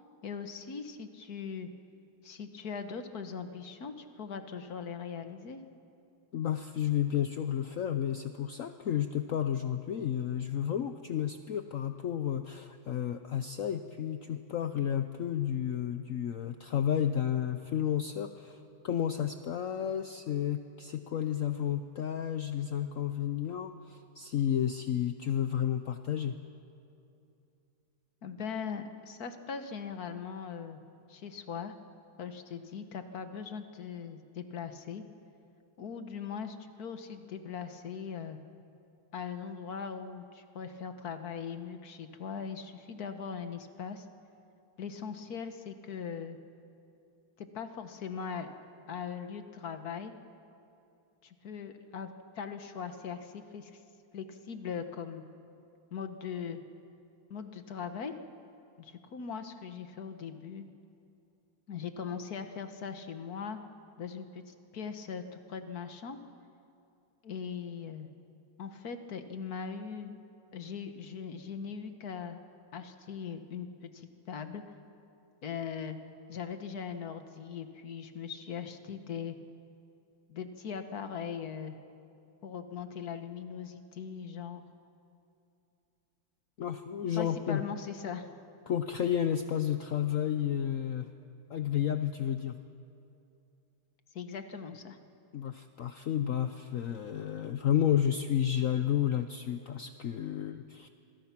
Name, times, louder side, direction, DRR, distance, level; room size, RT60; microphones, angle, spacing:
voice 1, 0.2-1.7 2.2-5.6 28.2-30.8 31.1-31.7 32.2-35.0 35.8-38.4 39.1-44.1 44.8-46.4 47.4-48.5 48.9-50.1 51.2-53.8 54.1-55.2 55.9-56.6 57.3-58.1 58.8-60.7 61.7-63.6 64.0-66.2 67.2-68.1 68.6-70.2 70.5-72.4 72.7-74.6 75.4-76.0 76.3-79.4 80.3-81.8 82.4-84.6 87.2-88.3 94.1-95.0, left 6 dB, 50° left, 8 dB, 1.6 m, -40 dB
voice 2, 6.3-26.4 86.6-87.6 88.7-91.1 91.5-92.6 95.3-100.9, left 10 dB, 75° left, 8 dB, 0.7 m, -31 dB
27.0 x 21.5 x 6.0 m, 2.6 s
omnidirectional pair, 2.3 m